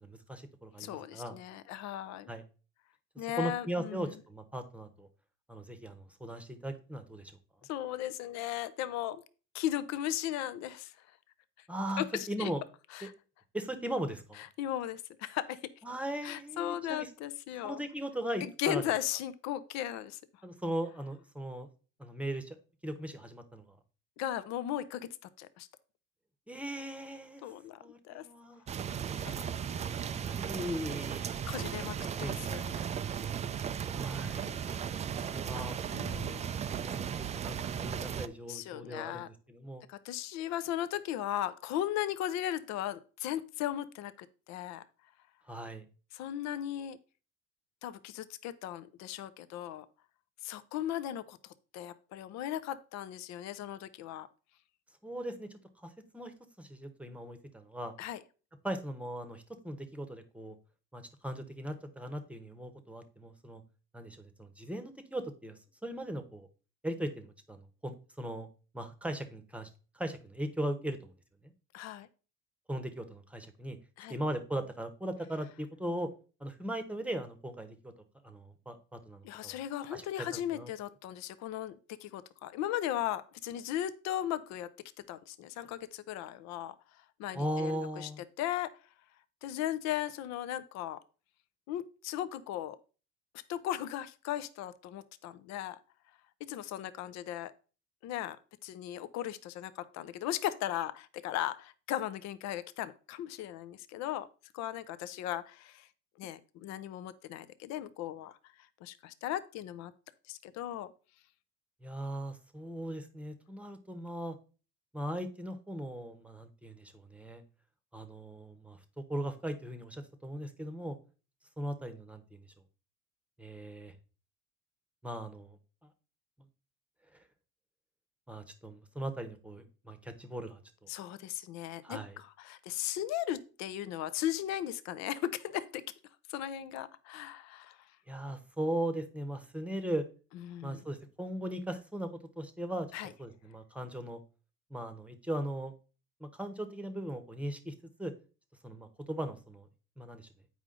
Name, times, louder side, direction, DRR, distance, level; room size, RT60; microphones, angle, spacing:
voice 1, 0.0-1.4 2.3-2.4 3.4-5.1 5.5-7.3 11.7-12.6 13.0-13.1 13.5-14.5 15.8-17.1 17.6-18.8 20.4-21.7 22.0-22.6 22.8-23.8 26.5-27.4 27.8-28.6 30.0-31.4 32.0-32.4 33.9-34.8 35.2-35.8 36.7-39.8 45.5-45.8 55.0-55.5 55.8-57.9 58.6-60.5 60.9-63.6 63.9-66.5 66.8-68.5 68.7-69.7 69.9-71.1 71.4-71.5 72.7-73.8 74.1-76.1 76.4-77.9 78.2-79.5 79.9-80.0 80.3-80.7 87.3-88.2 111.8-114.4 114.9-117.4 117.9-118.8 119.1-121.0 121.6-122.5 123.4-123.9 125.0-125.6 125.8-125.9 128.3-130.9 131.8-132.2 138.1-140.0 140.6-142.1 142.4-142.9 143.2-144.2 144.7-145.7 146.2-147.7 148.0-148.1 148.6-149.7 150.0-150.3, right 1 dB, 5° right, 8 dB, 1.0 m, -38 dB
voice 2, 0.8-2.3 3.2-4.1 7.6-9.2 9.5-11.0 12.0-12.5 12.9-13.1 14.6-15.7 16.2-17.8 18.4-20.2 24.2-25.1 25.4-25.7 27.4-28.3 29.2-29.4 31.5-32.9 35.9-36.5 38.5-39.3 39.9-44.8 46.1-47.0 47.8-49.9 50.4-54.3 58.0-58.2 71.7-72.1 74.0-74.2 79.2-84.7 85.1-86.7 87.2-88.1 88.4-88.8 89.4-91.0 91.7-92.8 93.5-95.8 96.5-97.5 98.0-98.4 98.6-104.3 104.5-105.9 106.2-108.4 108.8-109.9 110.3-110.9 130.9-135.8 136.3-137.8 140.3-140.8 142.9-143.1, left 12 dB, 60° left, 15 dB, 0.7 m, -37 dB
sound 1, 28.7-38.3, right 8 dB, 25° right, 0.3 m, -36 dB
8.2 x 5.0 x 3.8 m, 0.36 s
supercardioid pair, 110°, 31 cm